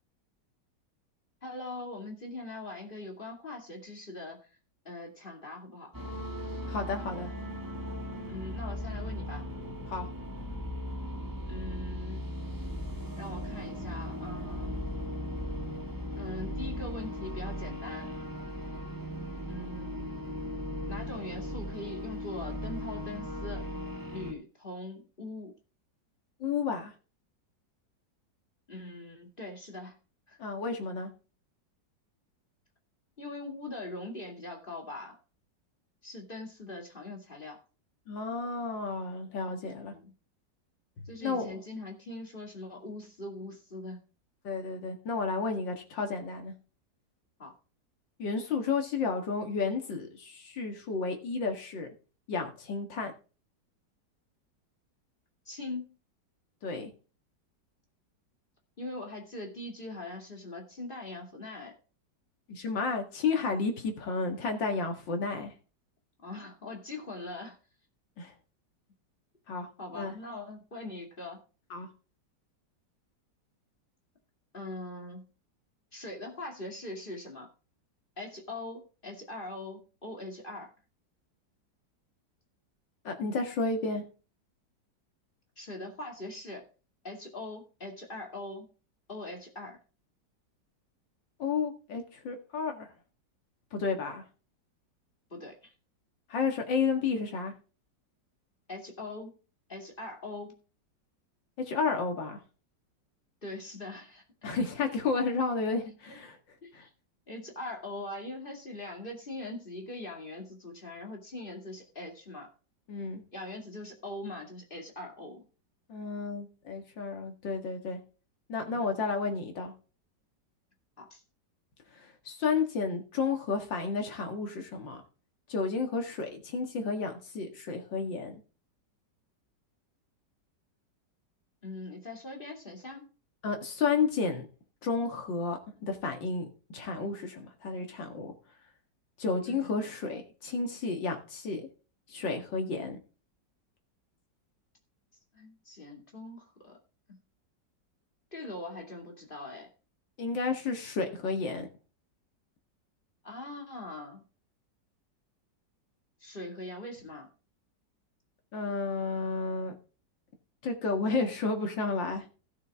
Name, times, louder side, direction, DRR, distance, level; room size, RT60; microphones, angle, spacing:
voice 1, 1.4-4.4 4.8-5.9 8.3-9.4 11.5-12.3 13.2-14.8 16.2-18.1 19.5-20.1 20.9-23.6 24.1-25.5 28.7-30.0 30.3-30.4 33.2-35.2 36.0-37.6 39.8-40.1 41.1-44.0 47.4-47.5 55.5-56.0 58.8-61.7 66.2-67.6 69.8-71.4 74.5-75.3 75.9-77.5 78.2-80.7 85.6-86.7 87.0-88.7 89.1-89.8 95.3-95.7 98.7-99.3 99.7-100.6 103.4-104.2 104.8-104.9 105.8-106.2 106.6-106.9 107.3-112.5 113.3-115.4 118.7-118.9 121.0-121.2 131.6-133.0 139.5-139.7 145.3-146.8 148.3-149.7 153.2-154.2 156.2-157.3, left 2 dB, 30° left, 1 dB, 2.6 m, -42 dB
sound 1, 5.9-24.3, equal, 10° right, 1.3 m, -37 dB
voice 2, 6.7-7.3 9.9-10.1 26.4-26.9 30.4-31.1 38.1-39.9 41.2-41.6 44.4-46.5 48.2-51.9 52.3-53.1 56.6-56.9 62.5-65.5 68.2-68.3 69.5-69.7 69.9-70.1 71.7-71.9 83.0-84.0 91.4-92.9 93.7-94.2 96.3-97.5 101.6-102.4 104.4-106.4 106.7-106.9 112.9-113.2 115.9-118.0 118.5-119.7 122.0-125.0 125.5-128.4 133.4-134.5 134.8-138.3 139.2-141.6 142.1-143.0 150.2-151.7 158.5-159.7 160.6-162.3, left 4 dB, 85° left, 4 dB, 2.6 m, -32 dB
16.5 x 6.6 x 3.6 m, 0.36 s
omnidirectional pair, 1.9 m